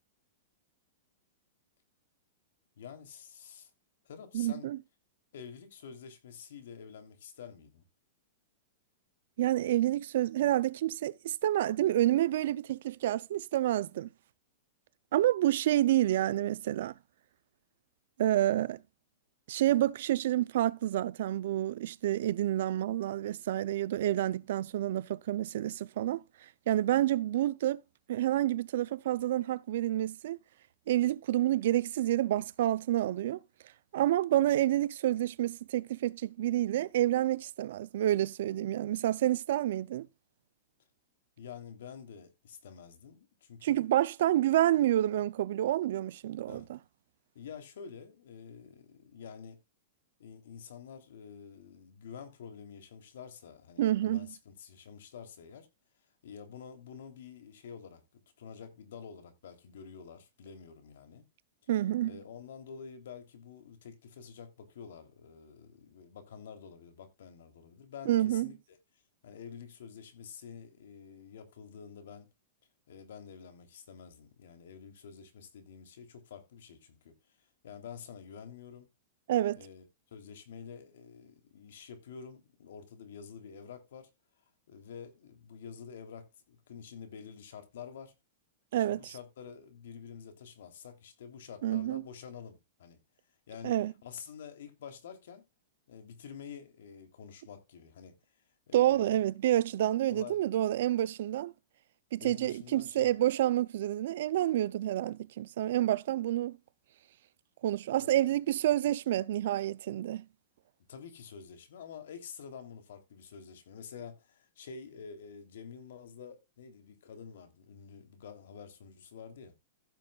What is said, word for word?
Yani s- Serap, Hı sen hı. evlilik sözleşmesiyle evlenmek ister miydin? Yani evlilik söz herhalde kimse istemez değil mi? Önüme böyle bir teklif gelsin istemezdim. Ama bu şey değil yani mesela. Ee, Şeye bakış açım farklı zaten bu işte edinilen mallar vesaire ya da evlendikten sonra nafaka meselesi falan. Yani bence burada herhangi bir tarafa fazladan hak verilmesi evlilik kurumunu gereksiz yere baskı altına alıyor. Ama bana evlilik sözleşmesi teklif edecek biriyle evlenmek istemezdim öyle söyleyeyim yani. Mesela sen ister miydin? Yani ben de istemezdim. Çünkü Çünkü baştan güvenmiyorum ön kabulü olmuyor mu şimdi evet. orada? Ya şöyle, e, yani e, insanlar e, güven problemi yaşamışlarsa, hani Hı hı. güven sıkıntısı yaşamışlarsa eğer, ya bunu bunu bir şey olarak, tutunacak bir dal olarak belki görüyorlar, bilemiyorum yani. Hı hı. E, ondan dolayı belki bu teklife sıcak bakıyorlar. E, bakanlar da olabilir, bakmayanlar da olabilir. Ben Hı hı. kesinlikle hani evlilik sözleşmesi e, yapıldığında ben e, ben de evlenmek istemezdim. Yani evlilik sözleşmesi dediğimiz şey çok farklı bir şey çünkü. Yani ben sana güvenmiyorum. Evet. E, sözleşmeyle e, iş yapıyorum. Ortada bir yazılı bir evrak var ve bu yazılı evrakın içinde belirli şartlar var. İşte bu Evet. şartları birbirimize taşımazsak işte bu Hı hı. şartlarla boşanalım. Hani yani Evet. aslında ilk başlarken e, bitirmeyi e, konuşmak gibi. Hani Doğru, e, evet. Bir açıdan da öyle olay değil mi? Doğru. En başından en bitece başından kimse şey. e, boşanmak üzere de evlenmiyordur herhalde kimse. Ama en baştan bunu konuş. Aslında evlilik bir sözleşme nihayetinde. Tabii ki sözleşme ama ekstradan bunu farklı bir sözleşme. Mesela şey e, e, Cem Yılmaz'da neydi, bir kadın vardı. Ünlü bir ga- haber sunucusu vardı ya.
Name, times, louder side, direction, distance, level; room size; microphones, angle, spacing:
voice 1, 2.8-3.7 4.0-4.7 5.3-7.8 41.4-43.8 46.5-46.7 47.3-49.6 50.2-55.7 56.2-61.2 62.0-68.8 69.2-72.3 72.9-77.1 77.6-78.9 79.5-79.8 80.1-84.1 84.7-88.1 88.8-93.0 93.5-95.4 95.9-98.1 98.7-99.2 100.1-100.4 102.2-103.1 108.0-108.2 110.9-119.5, left 7 dB, 70° left, 3.2 m, -48 dB
voice 2, 4.3-4.8 9.4-14.1 15.1-16.9 18.2-18.8 19.5-26.2 26.7-27.8 28.1-30.4 30.9-33.4 33.9-40.1 43.6-46.8 53.8-54.3 61.7-62.2 68.1-68.5 79.3-79.6 88.7-89.1 91.6-92.0 93.6-93.9 98.7-101.5 102.1-106.6 107.6-110.2, right 13 dB, 60° right, 0.5 m, -28 dB
15.5 x 7.7 x 2.4 m
supercardioid pair, 170°, 0 cm